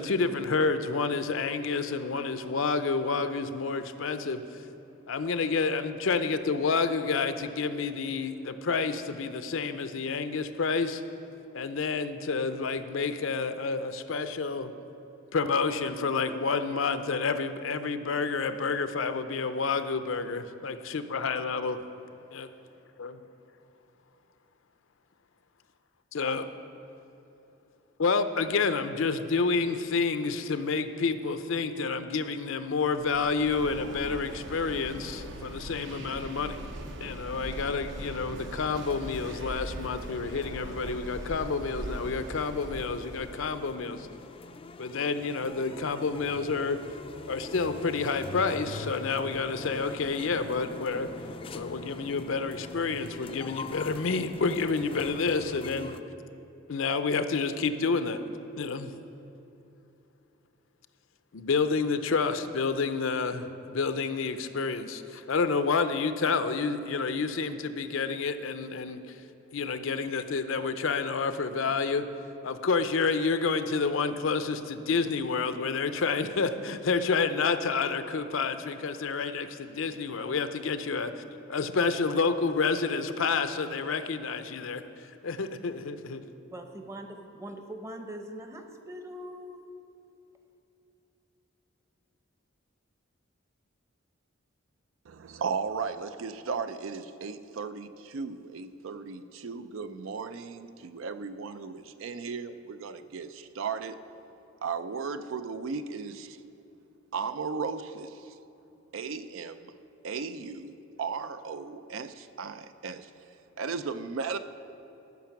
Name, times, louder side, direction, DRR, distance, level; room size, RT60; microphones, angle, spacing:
voice 1, 0.0-4.4 5.1-11.0 11.5-14.7 15.3-21.8 22.3-22.5 23.0-23.2 26.1-26.5 28.0-36.6 37.0-44.1 44.8-46.8 47.3-51.1 51.5-55.9 56.7-58.2 58.6-58.9 61.3-69.2 69.5-72.1 72.4-81.1 81.5-84.8 85.2-86.2, left 4 dB, 75° left, 10 dB, 0.6 m, -29 dB
sound 1, 32.8-43.6, right 1 dB, 65° right, 0.9 m, -40 dB
sound 2, 38.6-56.0, left 3 dB, 25° left, 0.4 m, -43 dB
voice 2, 86.5-89.7, right 1 dB, 15° right, 5 dB, 0.7 m, -42 dB
voice 3, 95.1-104.0 104.6-106.4 107.1-108.3 108.9-109.7 110.0-113.1 113.6-114.4, right 5 dB, 80° right, 11 dB, 0.5 m, -36 dB
13.0 x 5.9 x 5.9 m, 2.9 s
head